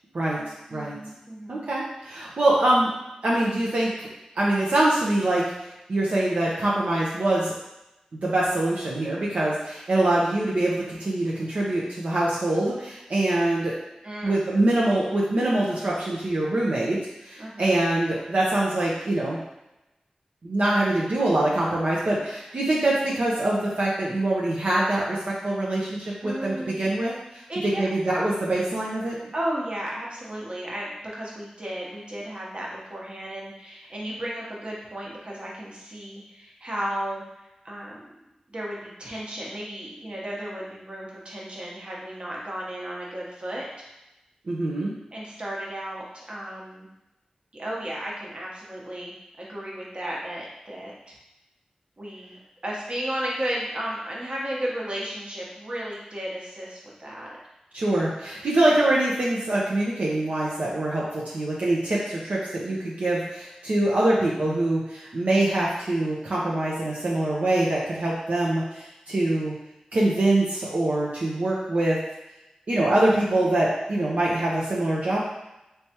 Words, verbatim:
Right, right. Okay. Well, um, I mean, do you think I mean, it sounds to me like you're saying that compromise was the best solution here because it allowed you to be able to continue to contribute to the household and Mm. with minimal with minimal disruption to your roommate. Mhm. And that sounds like, you know, not having to do a lot of compromise, but do you think that's because of the fact that you already had that respectful relationship with them to Mm, begin with? Do you it think def maybe that was the baseline of it? Oh, yeah, absolutely. I because we did we did have that beforehand, and and you bring up a good point because I can see how, um, there would be tension. Maybe, you know, there there would be room for tension had we not gone in on a good foot Mhm. and started out, um oh, yeah, I can absolutely agree with that, that that we us being on a good, um and having a good relationship really did assist with that. Sure. Do you feel like there were any things, uh, communicating wise that were helpful to you? Like any tips or tricks that you could give to other people who may have to compromise in a similar way that could help them to convince or to work with, you know, other people that, you know, might have a similar job?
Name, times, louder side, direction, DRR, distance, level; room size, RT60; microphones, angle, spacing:
voice 1, 0.4-1.7 14.0-14.4 17.4-17.8 26.2-27.0 27.5-27.9 29.3-38.1 38.5-43.9 45.1-46.9 47.5-51.1 52.0-57.4, right 1 dB, 50° right, -4 dB, 1.0 m, -34 dB
voice 2, 1.5-2.9 3.2-4.1 4.4-7.5 8.2-13.7 14.2-19.4 20.4-29.2 44.5-44.9 57.7-69.5 69.9-72.0 72.7-75.2, right 1 dB, 75° right, -6 dB, 0.7 m, -24 dB
3.3 x 3.3 x 2.9 m, 0.92 s
wide cardioid pair, 60°, 2 cm